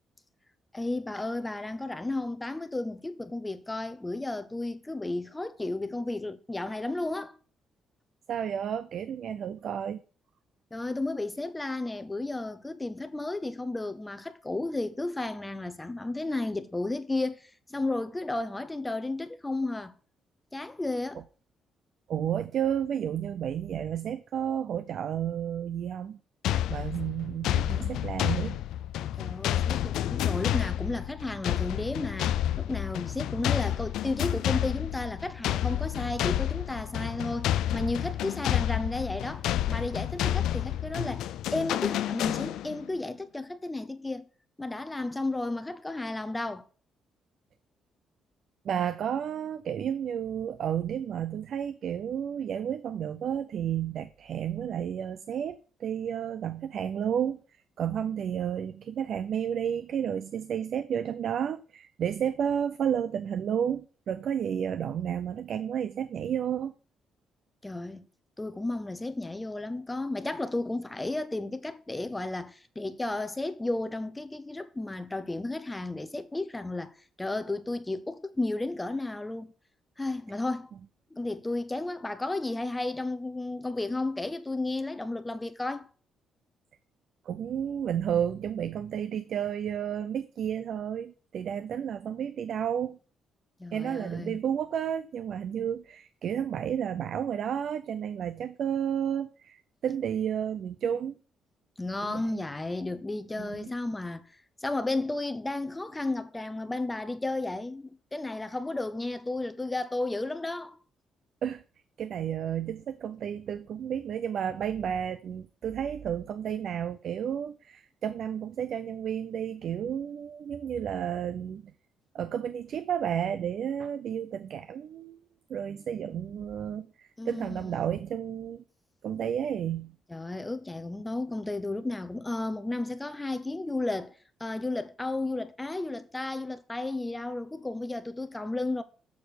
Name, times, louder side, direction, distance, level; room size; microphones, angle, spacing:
voice 1, 0.7-7.4 10.7-19.9 20.5-21.2 27.8-27.9 29.2-44.2 44.6-46.7 67.6-68.1 68.4-79.5 80.0-80.7 81.1-85.9 93.6-94.4 101.8-110.8 127.2-127.9 130.1-134.1 134.4-138.8, left 2 dB, 15° left, 0.7 m, -33 dB
voice 2, 8.3-10.0 22.1-26.2 26.7-28.6 48.6-57.4 57.8-66.7 87.3-93.0 93.7-101.1 102.0-102.4 103.4-103.7 111.4-111.6 112.0-121.7 122.1-125.2 125.5-128.6 129.0-130.0, right 9 dB, 65° right, 0.5 m, -31 dB
sound 1, 26.4-42.9, left 12 dB, 85° left, 0.3 m, -30 dB
7.0 x 4.3 x 6.6 m
cardioid pair, 90°, 0 cm